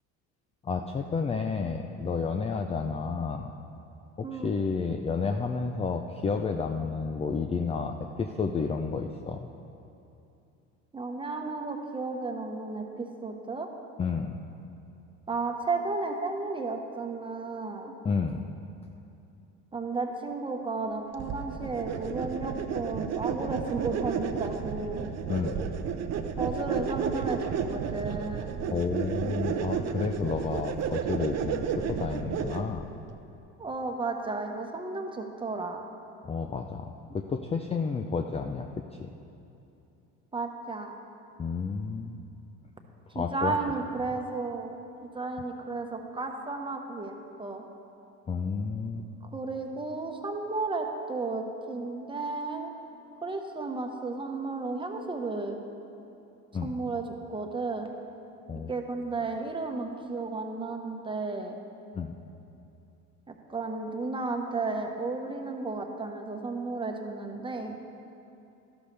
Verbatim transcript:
아, 최근에 너 연애하잖아. 음, 혹시 연애하면서 기억에 남는 뭐 일이나 에피소드 이런 거 있어? 연애하면서 기억에 남는 에피소드? 응, 나 최근에 생일이었잖아. 응, 남자친구가 나 평상시에 무선이어폰 싸구려 쓰고 다닌다고 응. 버즈를 선물해줬거든. 오, 아, 그래서 너가 버즈를 요즘에 쓰고 다니는구나. 어, 맞아. 이거 성능 좋더라. 어, 맞아. 그 또 최신 버즈 아니야, 그치? 맞아. 음, 아, 좋았겠, 디자인이 그래서, 디자인이 그래서 깔쌈하고 예뻐. 음, 그리고 선물에 또 얽힌 게 크리스마스 선물로 향수를 응, 선물해 줬거든. 어, 이게 근데 이름은 기억 안 나는데 응. 약간 누나한테 어울리는 것 같다면서 선물해 줬는데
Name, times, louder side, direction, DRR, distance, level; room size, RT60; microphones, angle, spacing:
voice 1, 0.6-3.5 4.2-9.5 14.0-14.4 18.0-18.4 25.3-25.7 28.7-32.9 36.2-38.7 39.0-39.1 41.4-42.2 43.1-43.6 48.3-49.1 56.5-56.7 58.5-58.7 61.9-62.1, left 5 dB, 20° left, 5 dB, 0.4 m, -31 dB
voice 2, 4.2-4.6 10.9-13.7 15.3-17.9 19.7-25.1 26.4-28.6 33.6-35.8 40.3-40.9 43.1-44.8 45.1-47.6 49.3-52.7 53.2-55.6 56.5-57.0 57.3-57.9 58.7-61.6 63.5-67.8, right 3 dB, 15° right, 3 dB, 1.1 m, -33 dB
sound 1, 21.2-32.8, right 7 dB, 50° right, 0.7 m, -32 dB
12.0 x 12.0 x 3.3 m, 2.8 s
supercardioid pair, 95°, 34 cm